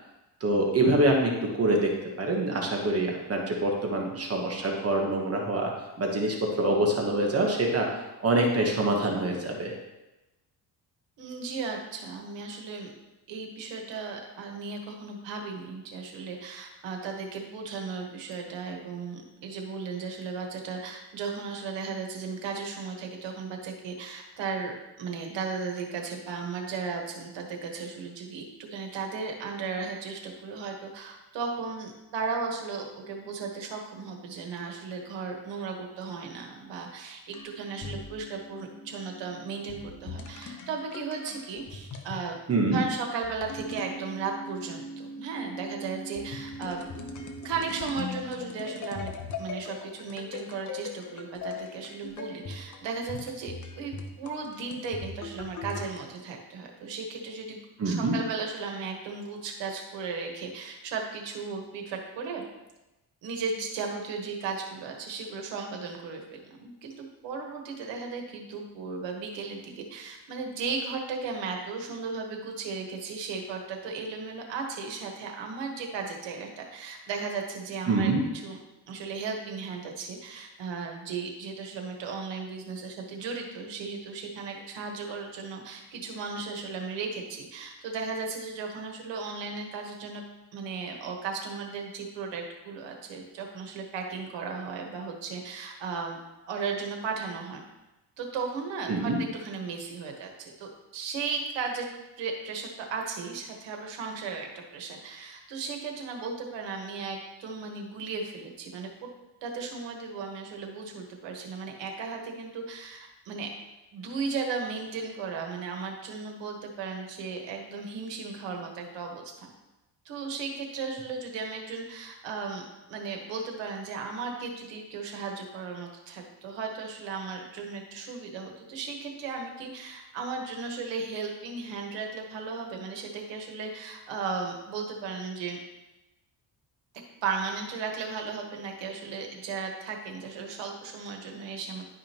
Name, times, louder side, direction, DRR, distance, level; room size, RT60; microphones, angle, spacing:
voice 1, 0.4-1.9 2.2-5.7 6.0-7.9 8.2-9.7 42.5-42.8 57.8-58.1 77.9-78.2 98.9-99.2, right 2 dB, 35° right, 0 dB, 1.2 m, -25 dB
voice 2, 11.2-12.9 13.3-24.7 25.0-42.4 42.7-46.9 47.4-57.6 57.8-62.4 63.2-78.6 78.9-90.2 90.5-96.2 96.5-97.6 98.2-101.9 102.2-109.1 109.4-113.5 113.9-119.5 120.0-122.6 122.9-135.6 137.2-141.8, right 4 dB, 85° right, 2 dB, 1.4 m, -36 dB
sound 1, 37.3-42.3 43.2-56.2, left 3 dB, 45° left, 0.9 m, -40 dB
10.5 x 4.9 x 2.9 m, 1.0 s
cardioid pair, 125°, 43 cm